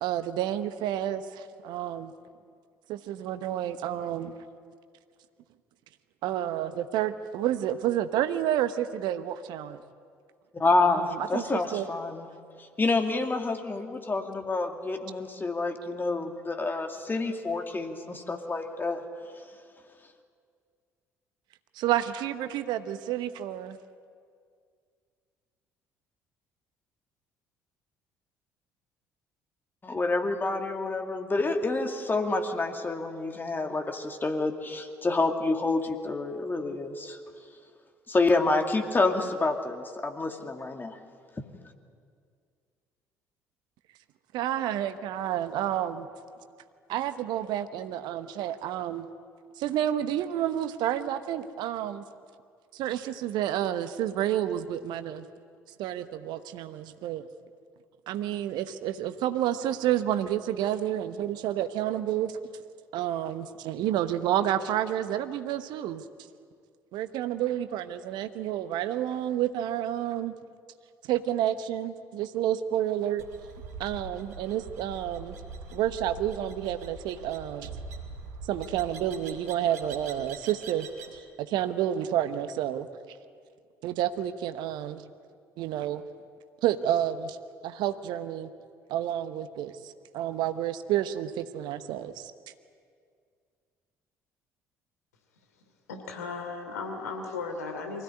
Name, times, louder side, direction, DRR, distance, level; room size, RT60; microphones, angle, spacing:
voice 1, 0.0-2.1 2.9-4.3 6.2-9.8 10.9-11.8 21.8-23.8 44.3-46.1 46.9-49.1 49.6-52.0 52.7-55.2 55.8-57.2 58.1-62.3 62.9-66.0 66.9-70.3 71.1-73.2 73.8-75.4 75.7-77.7 78.5-80.9 81.4-82.9 83.8-85.0 85.6-86.0 86.6-87.4 87.6-88.5 88.9-92.3, right 11 dB, 60° right, 11 dB, 1.1 m, -30 dB
voice 2, 10.5-12.3 12.8-19.0 29.8-37.2 38.1-41.0, left 3 dB, 25° left, 4 dB, 2.3 m, -28 dB
sound 1, 73.2-81.2, right 3 dB, 75° right, 2.5 m, -43 dB
voice 3, 95.9-98.0, left 4 dB, 80° left, 3 dB, 2.9 m, -36 dB
24.5 x 16.0 x 9.9 m, 2.2 s
figure-of-eight pair, 50°, 9 cm